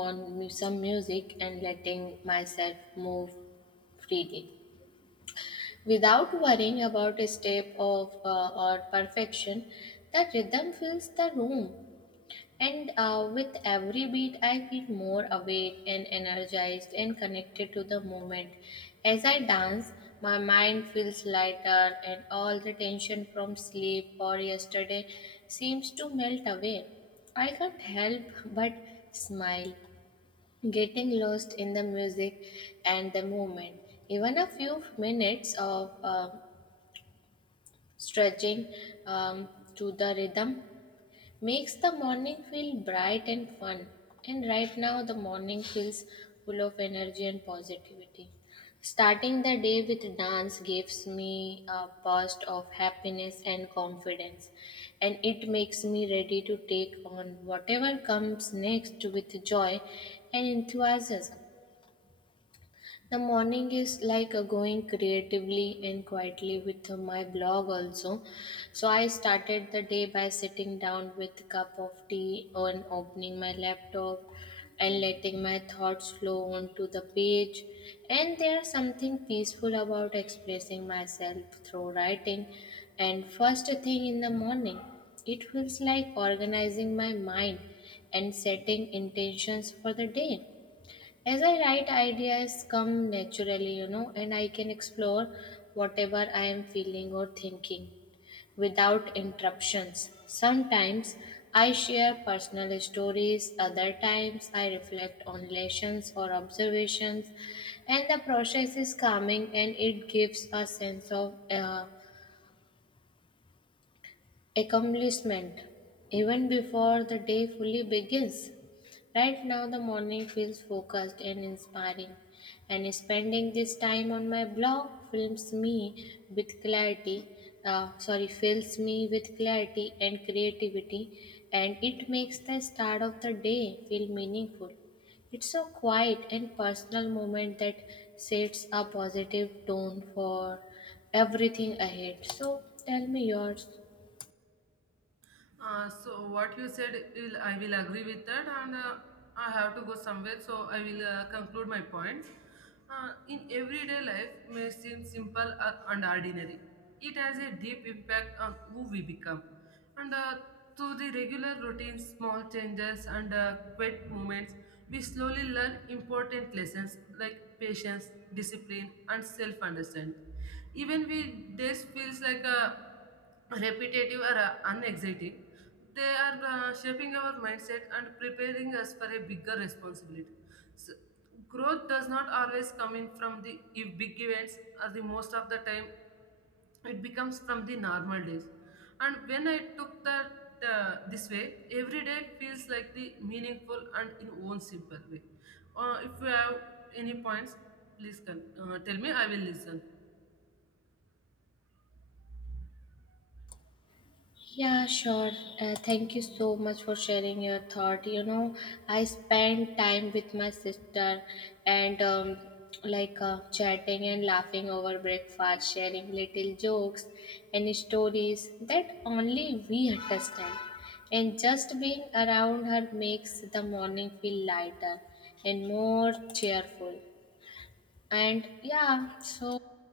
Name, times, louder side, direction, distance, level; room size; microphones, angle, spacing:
voice 1, 0.0-3.3 4.1-4.5 5.4-11.8 12.3-19.9 20.2-26.9 27.4-29.7 30.6-33.8 34.1-36.3 38.0-39.5 39.8-40.6 41.2-43.9 44.2-61.3 62.8-81.4 81.7-90.4 90.9-97.9 98.3-112.3 114.0-114.1 114.6-115.7 116.1-118.5 119.1-127.2 127.6-134.7 135.4-143.6 204.4-212.4 212.8-227.0 227.4-227.7 228.1-229.6, left 4 dB, 25° left, 0.5 m, -31 dB
voice 2, 145.6-149.1 149.4-156.6 157.0-159.4 160.0-160.5 160.8-164.5 164.9-170.1 170.4-172.9 173.5-175.4 175.9-180.3 180.8-181.0 181.3-185.9 186.8-188.5 188.7-197.5 198.0-199.8 202.6-202.7, right 5 dB, 85° right, 0.8 m, -35 dB
30.0 x 20.5 x 7.7 m
head